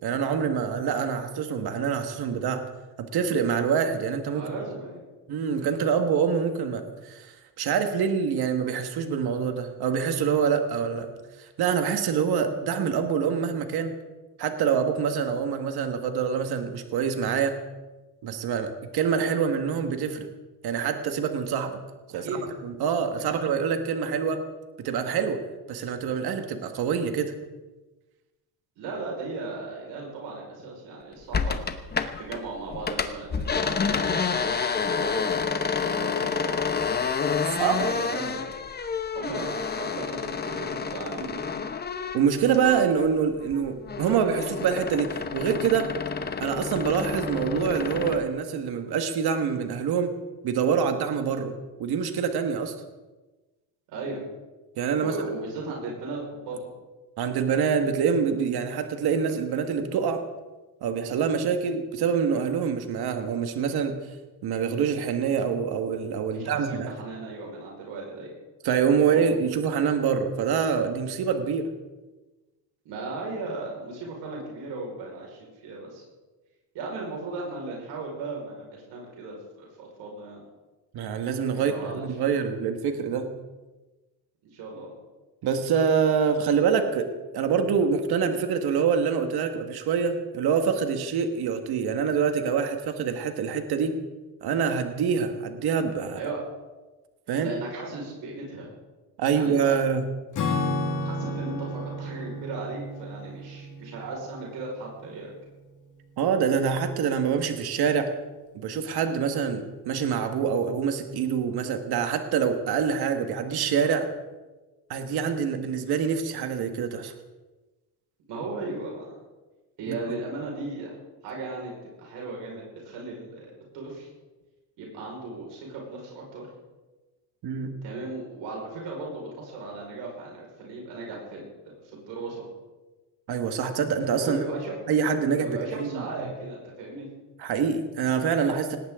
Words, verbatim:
يعني انا عمري ما، لا انا هحسسهم بحنان، انا هحسسهم بدعم، بتفرق مع الواحد. يعني انت اه ممكن، لازم يعني. امم كان انت كأب وام ممكن ما، مش عارف ليه ال- يعني ما بيحسوش بالموضوع ده، او بيحسوا اللي هو لا ولا لا. لا انا بحس اللي هو دعم الاب والام مهما كان، حتى لو ابوك مثلا او امك مثلا لا قدر الله مثلا مش كويس معايا، بس ما الكلمه الحلوه منهم بتفرق. يعني حتى سيبك من صاحبك، اكيد. صاحبك اه صاحبك لما اكيد. يقول لك كلمه حلوه بتبقى حلوه، بس لما تبقى من الاهل بتبقى قويه كده. لا لا، ده هي الاهل طبعا الاساس. يعني صاحبك تجمعوا مع بعض مثلا تشتروا حاجه، اصحابك اساسا هم هم اللي بيدعموك يعني. والمشكله بقى انه انه انه هما ما بيحسوش بقى الحته دي. وغير كده انا اصلا بلاحظ موضوع اللي هو الناس اللي ما بيبقاش في دعم من اهلهم بيدوروا على الدعم بره، ودي مشكله تانية اصلا. ايوه. يعني انا و- مثلا وبالذات عند البنات برضه. عند البنات بتلاقيهم بي- يعني حتى تلاقي الناس البنات اللي بتقع او بيحصل لها مشاكل بسبب انه اهلهم مش معاهم، او مش مثلا ما بياخدوش الحنيه او او ال- او مش الدعم من حاسين اهلهم، بحنان، ايوه، من عند الوالد، ايوه. فيقوموا ايه يشوفوا حنان بره، فده دي مصيبه كبيره. ما هي مصيبه فعلا كبيره وبقينا عايشين فيها. بس يعني المفروض احنا اللي نحاول بقى ما نبقاش نعمل كده في, في اطفالنا يعني. يعني لازم نغير لازم فان نغير الفكر ده. شاء الله. بس آه، خلي بالك انا برضو مقتنع بفكره اللي هو اللي انا قلت لك قبل شويه، اللي هو فاقد الشيء يعطيه. يعني انا دلوقتي كواحد فاقد الحته الحته دي، انا هديها هديها ب- ايوه، فاهم. لانك حاسس بقيمتها. يعني انت ايوه حسيت ان انت فقدت حاجه كبيره عليك، فيعني مش مش عايز تعمل كده في حد غيرك. اه ده ده ده حتى ده لما بمشي في الشارع وبشوف حد مثلا ماشي مع ابوه او ابوه ماسك ايده مثلا، ده حتى لو اقل حاجه بيعدي الشارع، دي عندي بالنسبه لي نفسي حاجه زي كده تحصل. ما هو ايوه، ما هي للامانه دي حاجه يعني بتبقى حلوه جامد، بتخلي ال- الطفل يبقى عنده ثقه بنفسه اكتر. مم. تمام. وعلى فكره برضه بتاثر على نجاحه، يعني بتخليه يبقى ناجح في ال- في الدراسه. ايوه صح، تصدق انت اصلا وبيبقى شو... اي حد ناجح وبيبقى بتلاقيه شخص عاقل كده، انت فاهمني. حقيقي انا فعلا لاحظت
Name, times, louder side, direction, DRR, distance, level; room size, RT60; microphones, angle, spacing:
voice 1, 0.0-2.6 3.0-4.6 5.3-11.1 11.4-14.0 14.4-17.6 18.2-20.3 20.6-21.7 22.1-24.4 24.8-27.3 37.6-37.8 42.1-45.9 46.4-50.1 50.4-52.7 54.8-55.2 57.2-60.2 60.8-64.0 64.4-66.9 68.6-71.7 80.9-83.3 85.4-87.1 87.3-94.0 94.4-96.2 97.3-97.5 99.2-100.1 106.2-108.1 108.5-114.1 114.9-117.1 119.9-120.0 127.4-127.7 133.3-134.4 134.9-136.3 137.4-138.8, right 7 dB, 65° right, 6 dB, 1.8 m, -26 dB
voice 2, 4.3-5.0 22.2-22.4 28.8-31.6 32.2-36.7 37.5-38.5 39.1-41.4 53.9-54.2 55.0-56.6 66.3-68.3 69.1-69.3 72.9-76.0 76.7-80.4 81.5-82.4 84.5-84.9 96.2-96.4 97.4-98.7 99.3-99.7 101.0-105.3 118.3-119.1 119.8-120.9 121.2-121.7 122.0-124.1 124.8-126.5 127.8-131.5 131.9-132.5 134.2-134.7 135.4-137.1, right 3 dB, 85° right, -2 dB, 5.3 m, -36 dB
sound 1, 31.3-32.4 32.7-43.1 43.4-48.2, left 5 dB, 25° left, 1.0 m, -29 dB
Acoustic guitar / Strum, 100.3-105.1, left 2 dB, 45° left, 2.4 m, -32 dB
19.0 x 17.5 x 3.8 m, 1.2 s
cardioid pair, 130°, 41 cm